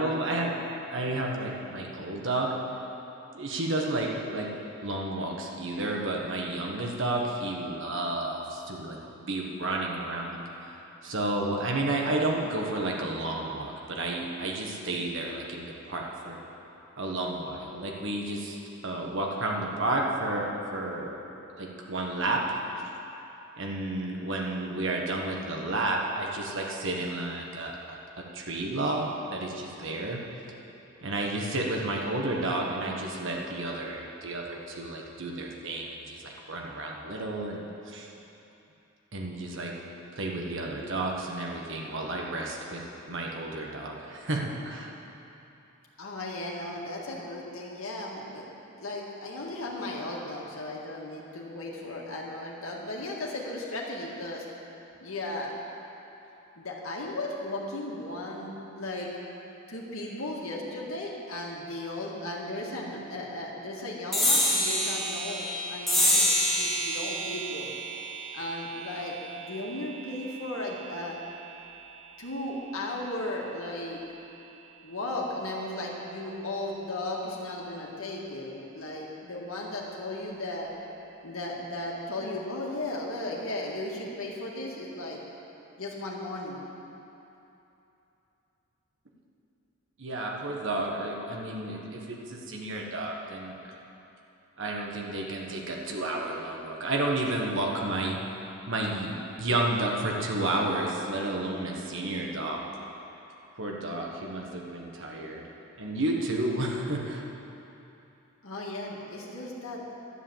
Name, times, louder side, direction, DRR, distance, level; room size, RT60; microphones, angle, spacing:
voice 1, 0.0-2.5 3.3-4.5 4.8-10.4 11.0-16.4 17.0-18.6 18.8-21.2 21.6-22.6 22.8-22.9 23.6-27.8 28.3-30.2 31.0-38.1 39.1-39.7 40.2-42.8 43.1-44.9 90.0-93.5 94.6-98.2 98.7-102.6 103.6-105.4 105.8-107.3, right 2 dB, 65° right, -1 dB, 1.5 m, -31 dB
voice 2, 46.0-54.5 55.0-55.5 56.6-59.1 59.7-66.3 66.5-67.7 68.3-71.2 72.2-74.0 74.8-80.7 81.2-85.2 85.8-86.6 108.4-109.8, left 1 dB, 90° left, -2 dB, 1.9 m, -36 dB
sound 1, 64.1-71.0, left 1 dB, ahead, 1.3 m, -28 dB
12.0 x 7.8 x 7.4 m, 2.9 s
head